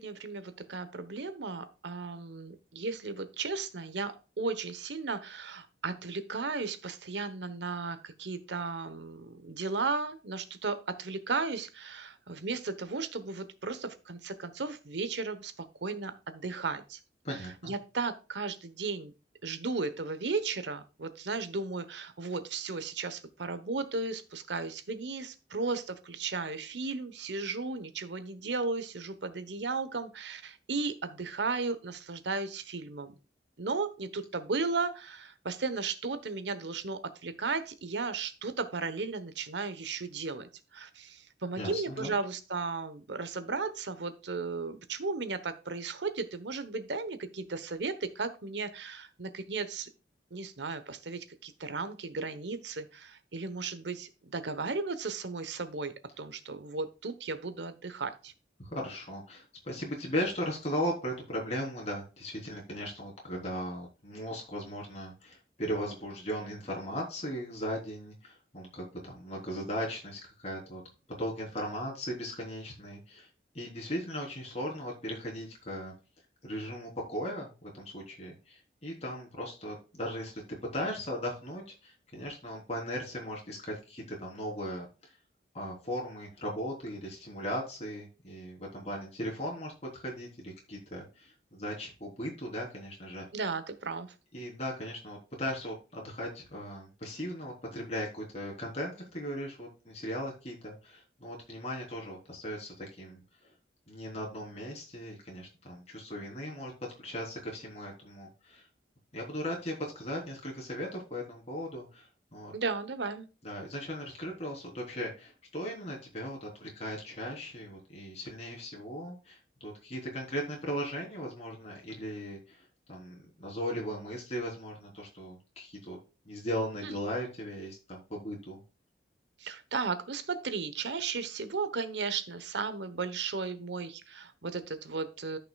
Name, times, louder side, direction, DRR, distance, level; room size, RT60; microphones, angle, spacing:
voice 1, 0.0-17.0 17.6-19.1 19.4-33.1 33.6-49.9 50.3-58.3 93.3-94.1 112.5-113.3 126.8-126.9 129.4-135.4, right 4 dB, 80° right, 12 dB, 1.1 m, -35 dB
voice 2, 17.2-17.7 41.6-42.1 58.6-70.8 71.2-73.3 73.5-75.9 76.4-84.9 85.5-93.3 94.3-103.2 103.9-106.7 107.0-108.7 109.1-112.5 113.4-126.0 126.3-128.6, equal, 35° left, -2 dB, 3.7 m, -38 dB
14.0 x 5.8 x 2.3 m, 0.33 s
head